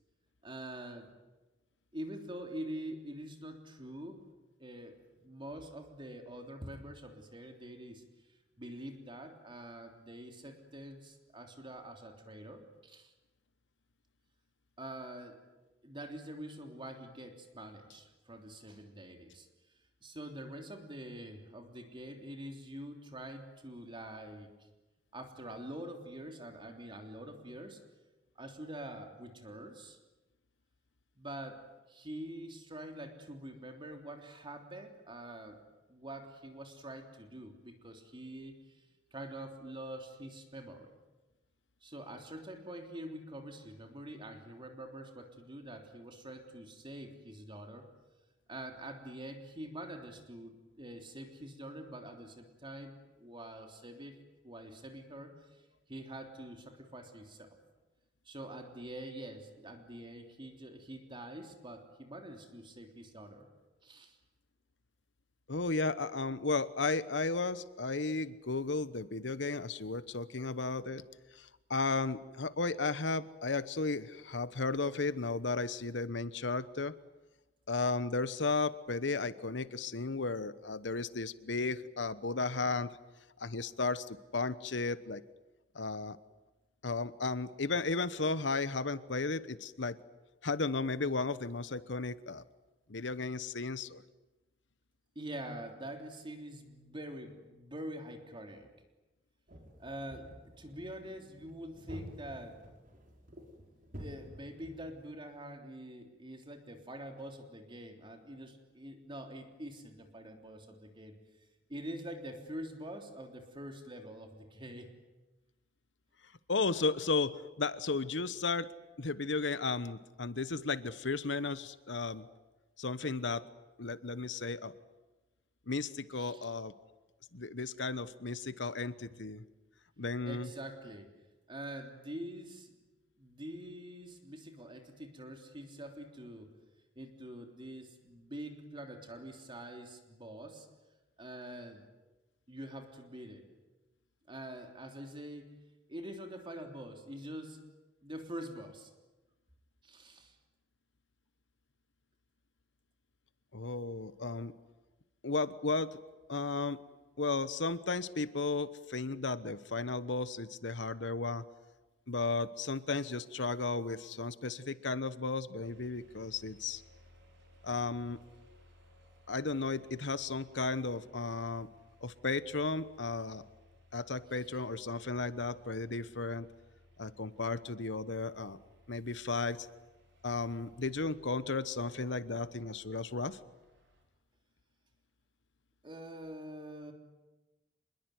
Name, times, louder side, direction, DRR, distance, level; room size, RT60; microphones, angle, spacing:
voice 1, 0.4-1.1 1.9-4.3 4.6-5.0 5.2-8.0 8.6-13.1 14.8-15.4 15.8-19.5 20.0-24.5 25.1-27.8 28.3-30.0 31.2-35.6 35.9-38.8 39.1-40.9 41.8-47.9 48.5-54.2 54.4-55.6 55.9-57.5 58.2-63.5 63.8-64.2 95.1-98.7 99.8-102.6 103.7-111.1 111.7-114.9 126.2-126.5 130.3-131.1 131.5-132.7 133.2-136.5 136.9-140.7 141.2-141.8 142.5-143.4 144.3-145.5 145.9-147.6 148.0-148.9 149.8-150.4 185.8-186.9, right 1 dB, 30° right, 5 dB, 3.3 m, -45 dB
voice 2, 65.5-71.0 71.3-76.9 77.7-83.0 83.4-85.2 85.7-86.2 86.8-90.0 90.4-92.4 92.9-94.0 116.5-118.7 119.0-122.3 122.8-123.4 123.8-124.7 125.7-126.7 127.3-129.4 130.0-130.5 153.5-154.5 155.2-156.0 156.3-156.8 157.2-161.4 162.1-166.8 167.6-168.2 169.3-171.7 172.0-173.4 173.9-176.5 177.0-178.6 178.9-179.7 180.2-183.4, left 3 dB, 90° left, 15 dB, 1.1 m, -34 dB
sound 1, 99.5-105.1, equal, 50° right, 4.8 m, -50 dB
sound 2, 165.6-184.0, left 1 dB, 70° right, 5.6 m, -64 dB
26.0 x 22.0 x 9.5 m, 1.1 s
head